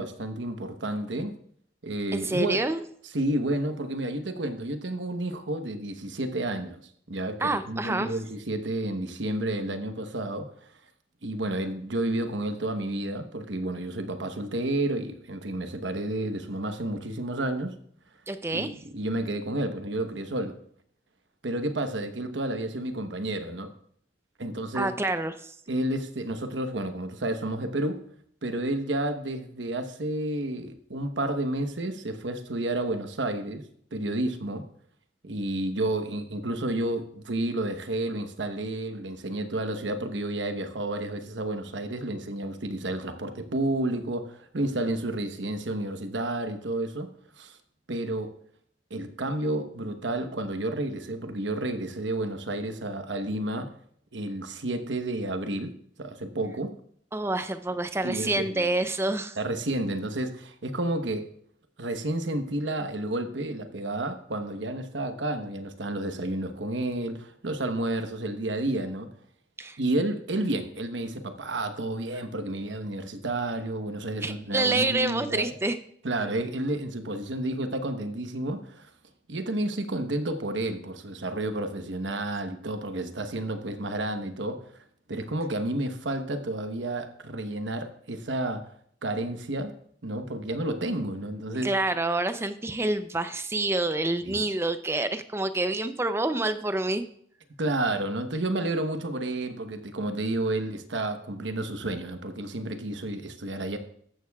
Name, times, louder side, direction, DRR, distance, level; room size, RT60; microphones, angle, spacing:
voice 1, 0.0-1.3 1.8-2.6 3.1-6.8 7.1-10.5 11.2-17.7 18.5-20.5 21.4-23.7 24.4-24.9 25.7-28.0 28.4-34.7 35.2-47.1 47.4-47.6 47.9-48.3 48.9-53.7 54.1-56.7 58.0-58.8 59.4-61.3 61.8-69.1 69.8-75.5 76.0-78.9 79.3-84.6 85.1-88.6 89.0-89.7 90.0-91.7 94.2-94.4 97.6-103.8, right 1 dB, 90° right, 7 dB, 1.1 m, -31 dB
voice 2, 2.1-2.8 7.4-8.1 18.3-18.7 24.7-25.5 57.1-59.4 69.6-69.8 74.2-75.8 91.6-97.1, right 2 dB, 15° right, 10 dB, 0.5 m, -27 dB
14.0 x 11.0 x 2.4 m, 0.65 s
head